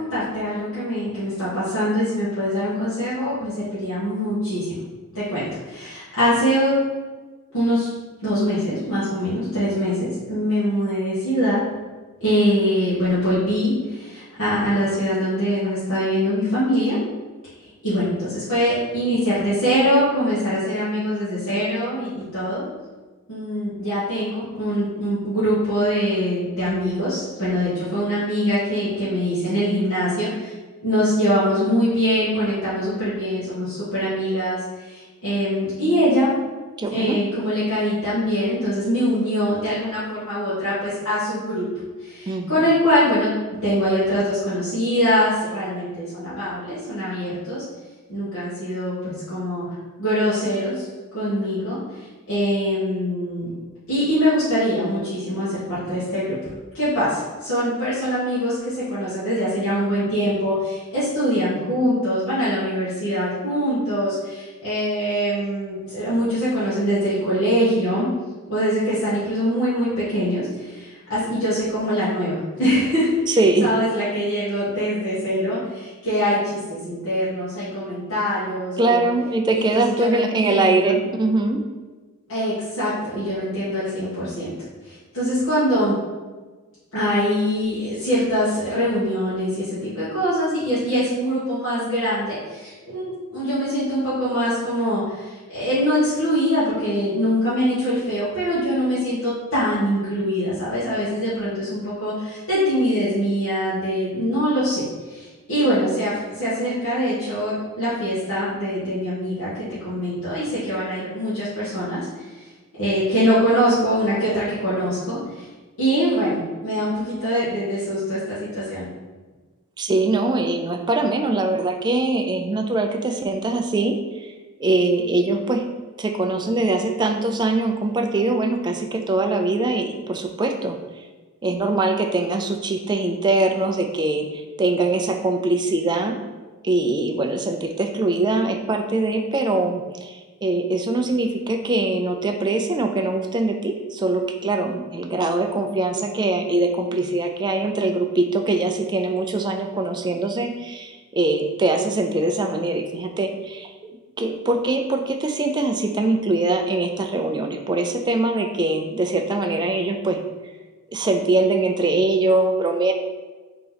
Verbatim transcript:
Contarte algo que me, que me está pasando y si me puedes dar un consejo, me serviría muchísimo. Te cuento. Hace unos dos meses, más o menos, tres meses, me mudé de ciudad. Eh, bueno, volví a, a la ciudad donde, donde estaba viviendo mi familia. Y bueno, entonces fue iniciar de cero, comenzar a hacer amigos desde cero y, y todo. Mm, Ya tengo un, un grupo de, de amigos. Bueno, de hecho fue una amiga que, que me hice en el gimnasio. Nos llevamos muy bien, conectamos súper bien, somos súper amigas. Em, y ella, Qué bueno. eh, como le caí también, entonces me unió de alguna forma u otra pues a su grupo, con el Ujú. cual, bueno, tengo ahí otras dos conocidas, realmente son amables, son abiertos, nunca han sido pues como groseros conmigo. em, y, y me gustaría muchísimo hacer parte de este grupo. ¿Qué pasa? Son personas amigos que se conocen desde hace ya un buen tiempo, estudian juntos, van a la universidad juntos, em, se- muchos se conocen desde el colegio o desde que están incluso muy, muy pequeños. Así yo soy como la nueva, Sí. ¿sabes? La que llegó desde cero, que hay chistes internos, hay comentarios, o Claro, y te quedas incluso tú yo en no el en el aire. entiendo. Ujú. Exacto, y yo no entiendo al cien por ciento. Entonces, cuando hay ciertas reuniones y ese tipo de cosas, y es, y es un grupo más grande, mm, yo me siento un poco más como, eh, no excluida, porque nunca me han hecho el feo, pero yo no me siento tan incluida, ¿sabes? A veces de pronto es un poco de timidez mía, de no lo sé. Y bueno, se, ac- se acerca de hecho la fiesta de, de mi amiga que te comento y sé que van a ir muchas personas eh, que no conozco, una que otra que conozco. Y bueno, me da un poquito de, de, de susto esta situación. Sí, no, y no es para menos. La verdad que es natural que te sientas así. Eh, ellos pues se conocen desde hace tantos años, han compartido, bueno, casi que toda la vida y por supuesto, es normal que tengan sus chistes internos, de que tengan esa complicidad y, bueno, el sentirte excluida es parte de, pero eh, eso no significa que no te aprecien o que no gusten de ti, solo que claro, el grado de confianza que, y de complicidad que hay entre el grupito que ya sí tiene muchos años conociéndose, eh, te hace sentir de esa manera. Y fíjate, que, ¿por qué, por qué te sientes así tan incluida en estas reuniones? Por ese tema de que de cierta manera ellos pues se entienden entre ellos, bromean.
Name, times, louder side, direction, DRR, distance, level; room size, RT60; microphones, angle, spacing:
voice 1, 0.0-4.8 5.1-6.7 7.5-7.9 8.2-11.6 12.2-17.0 17.6-22.6 23.3-30.5 30.8-36.3 36.9-41.7 42.0-43.3 43.6-47.6 48.1-50.9 51.1-53.5 53.9-56.4 56.7-68.1 68.5-79.1 79.5-81.0 82.3-84.5 84.8-85.9 86.9-112.5 112.8-115.5 115.8-118.8, equal, 65° left, -12 dB, 1.4 m, -23 dB
voice 2, 36.8-37.2 42.3-42.5 73.4-73.7 78.8-81.6 119.8-124.0 124.6-125.6 126.0-130.8 131.4-136.2 136.6-153.7 154.2-160.2 160.9-162.9, right 2 dB, 20° right, 5 dB, 0.3 m, -22 dB
3.8 x 2.9 x 3.9 m, 1.3 s
head